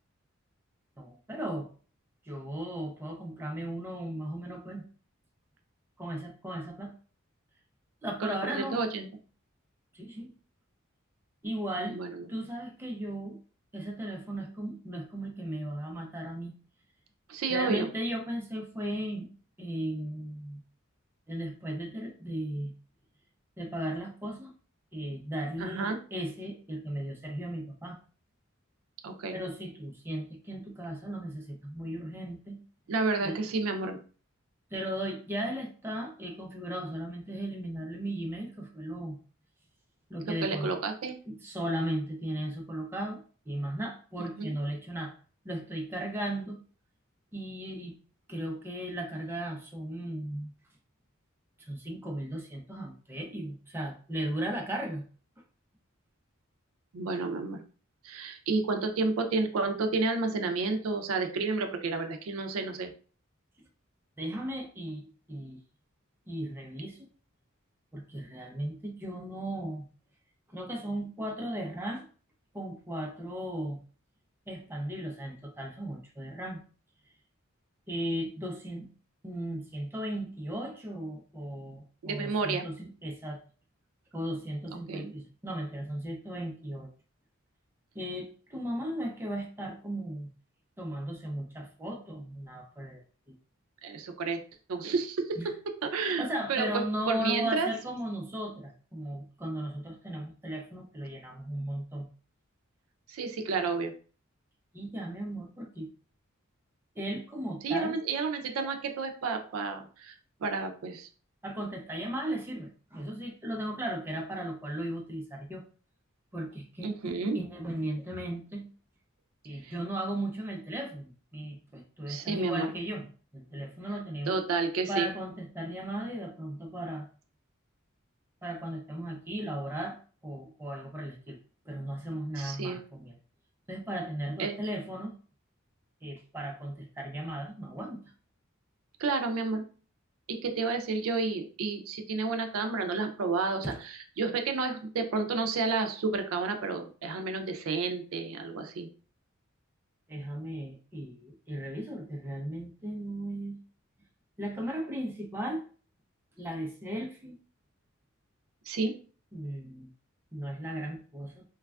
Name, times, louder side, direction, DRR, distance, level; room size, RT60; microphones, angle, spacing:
voice 1, 1.0-1.7 2.2-4.8 6.0-6.9 8.0-8.8 9.9-10.3 11.4-12.0 12.3-13.4 13.7-16.5 17.5-19.3 19.6-20.6 21.3-22.7 23.6-24.5 24.9-28.0 29.3-32.6 33.2-33.4 34.7-39.2 40.1-40.7 41.3-43.2 43.5-45.1 45.4-46.6 47.3-48.0 48.3-50.5 51.7-55.0 64.2-65.6 66.3-67.1 67.9-69.9 70.5-72.0 72.5-73.8 74.5-76.6 77.9-78.9 79.2-83.4 84.1-86.9 87.9-90.3 90.8-93.0 95.4-95.5 96.2-102.1 104.7-105.9 107.0-108.0 111.4-115.6 116.3-116.9 117.3-118.6 119.4-124.4 124.9-127.1 128.4-130.0 130.2-131.4 131.7-133.1 133.7-135.1 136.0-138.0 143.6-143.7 150.1-153.6 154.4-155.6 156.4-157.3 159.3-159.9 160.3-161.4, right 1 dB, 10° right, -1 dB, 0.5 m, -36 dB
voice 2, 8.2-9.1 11.8-12.3 17.3-17.9 25.6-26.0 29.0-29.4 32.9-34.0 40.2-41.1 44.2-44.5 56.9-57.6 58.0-62.9 82.0-82.7 84.9-85.1 93.8-94.4 94.7-95.5 95.8-97.7 103.1-103.9 107.6-110.2 110.4-111.1 116.8-117.4 119.6-119.7 122.1-122.7 124.3-125.1 132.4-132.8 134.4-134.6 139.0-139.6 140.3-148.9 158.7-158.9, right 4 dB, 80° right, 5 dB, 0.4 m, -31 dB
3.1 x 2.3 x 2.3 m, 0.39 s
head